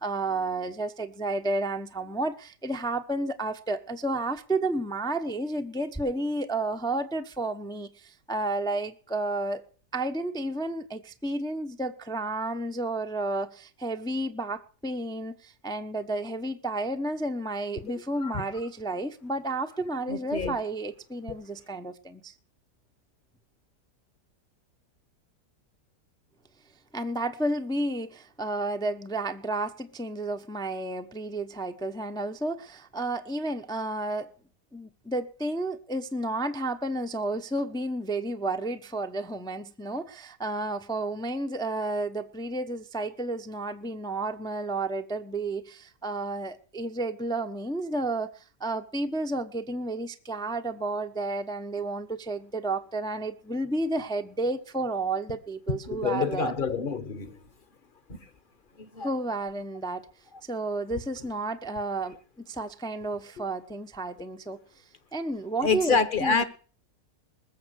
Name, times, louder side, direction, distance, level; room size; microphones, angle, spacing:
voice 1, 0.0-9.6 9.9-22.3 26.9-34.3 34.7-56.5 59.0-60.1 60.4-62.2 62.5-64.6 65.1-66.4, right 2 dB, 5° left, 0.6 m, -31 dB
voice 2, 18.2-18.5 20.1-20.6 55.8-57.4 58.1-58.3 58.8-59.1 63.4-63.5 65.6-66.4, left 5 dB, 35° left, 1.2 m, -27 dB
20.5 x 7.4 x 6.4 m
omnidirectional pair, 1.8 m